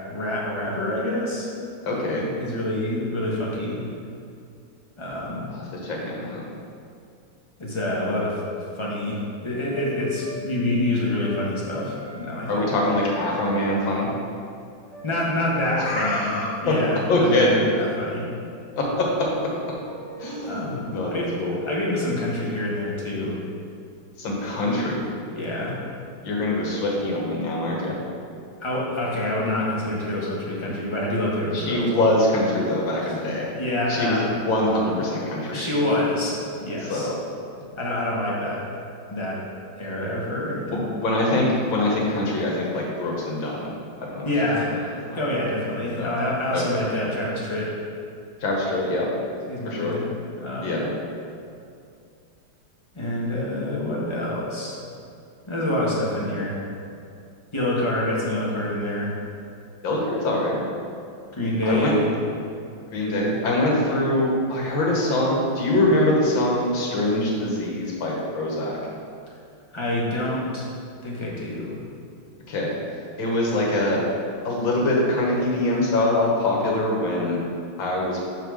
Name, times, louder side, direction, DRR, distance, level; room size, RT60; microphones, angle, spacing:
voice 1, 0.0-1.5 2.4-3.8 5.0-5.5 7.6-8.4 8.7-12.7 15.0-18.3 20.4-20.8 21.1-21.3 21.6-23.4 25.3-25.8 28.6-31.9 33.5-34.3 35.5-37.1 37.8-38.6 39.1-39.4 39.8-40.8 44.2-47.7 49.5-50.1 50.4-50.8 52.9-54.8 55.5-56.6 57.5-59.1 61.3-62.1 69.7-70.7 71.0-71.8, left 1 dB, 15° left, -6 dB, 1.3 m, -27 dB
voice 2, 1.8-2.3 5.5-6.4 12.5-14.1 15.8-16.7 17.1-17.7 18.7-19.3 20.2-21.6 24.2-25.0 26.2-28.0 31.5-33.5 33.9-35.6 36.9-37.1 40.7-43.7 44.0-44.3 45.1-45.2 46.0-46.1 46.5-46.8 48.4-49.1 49.7-50.0 50.6-50.9 59.8-60.6 61.6-61.9 62.9-68.8 72.5-72.8 73.2-74.0 74.4-77.4 77.8-78.2, left 1 dB, 75° left, -2 dB, 2.1 m, -23 dB
sound 1, 9.5-10.8 11.2-11.5 11.8-13.7 14.9-18.3 19.8-21.5, left 1 dB, 35° right, 1.7 m, -41 dB
5.5 x 5.4 x 6.4 m, 2.5 s
omnidirectional pair, 2.2 m